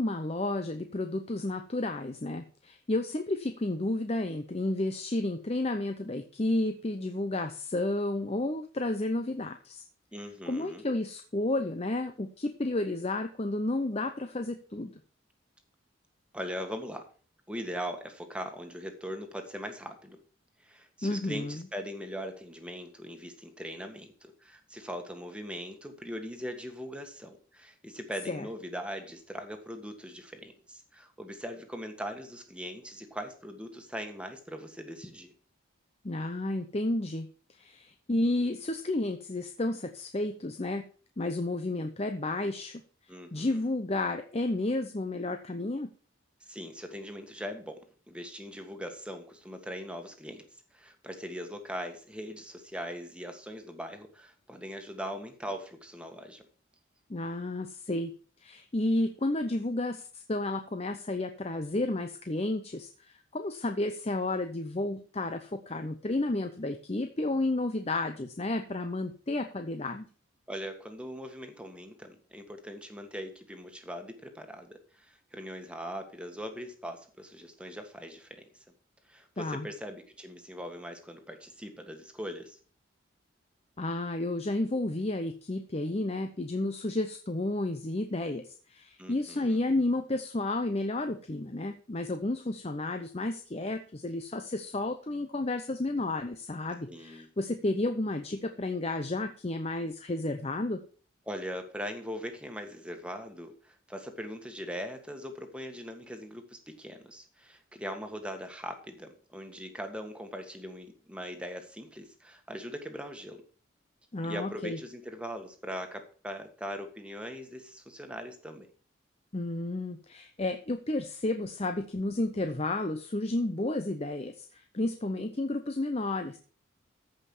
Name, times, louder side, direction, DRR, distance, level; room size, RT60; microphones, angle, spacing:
voice 1, 0.0-9.8 10.5-14.9 21.0-21.7 28.3-28.5 36.0-37.3 37.6-40.9 41.2-42.8 43.3-45.9 57.1-58.1 58.4-70.1 79.4-79.7 83.8-100.8 114.1-114.8 119.3-126.4, left 2 dB, 30° left, 7 dB, 0.7 m, -31 dB
voice 2, 10.1-10.8 16.3-17.0 17.5-20.2 20.6-35.3 43.1-43.6 46.5-56.4 70.5-78.6 79.0-82.6 89.0-89.6 96.9-97.3 101.2-113.4 114.2-118.7, equal, 5° right, 5 dB, 1.6 m, -41 dB
14.0 x 5.5 x 6.1 m, 0.41 s
head